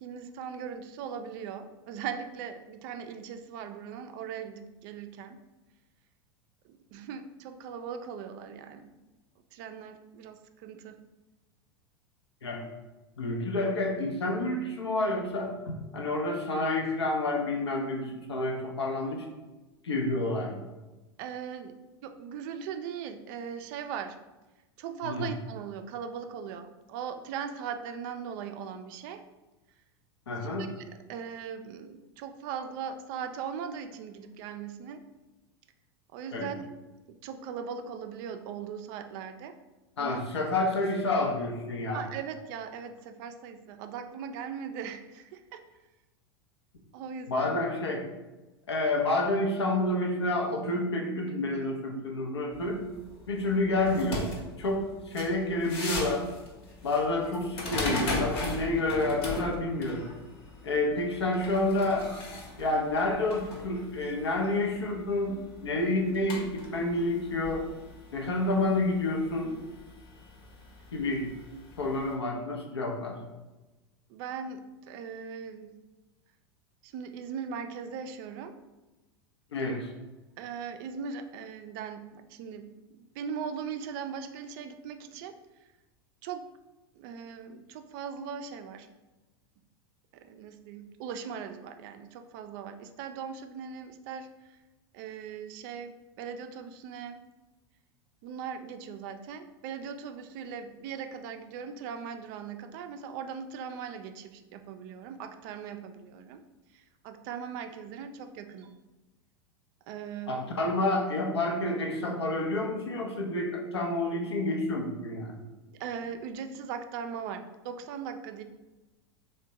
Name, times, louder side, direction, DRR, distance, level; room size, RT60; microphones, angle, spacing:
voice 1, 0.0-5.4 6.6-8.9 9.5-11.0 21.2-24.2 24.8-29.2 30.6-35.0 36.1-36.7 37.1-39.6 40.0-40.2 41.9-45.6 46.9-47.5 74.1-75.7 76.8-78.6 80.4-82.7 83.0-85.4 86.2-86.5 87.0-88.9 90.1-94.3 94.9-97.2 98.2-106.4 106.7-108.7 109.9-110.4 115.7-118.4, right 7 dB, 50° right, 8 dB, 0.4 m, -39 dB
voice 2, 13.2-19.3 19.8-20.6 25.0-25.3 30.3-30.7 36.3-36.5 40.0-42.0 47.3-48.0 48.7-52.8 53.3-54.3 54.6-56.2 56.8-60.0 60.6-62.1 62.6-67.6 68.1-69.5 70.9-71.2 71.8-73.2 79.5-79.9 110.3-115.4, left 2 dB, 80° left, 1 dB, 0.6 m, -29 dB
sound 1, 52.5-72.1, left 2 dB, 65° left, 1.0 m, -39 dB
3.4 x 2.2 x 3.8 m, 1.1 s
figure-of-eight pair, 85°, 14 cm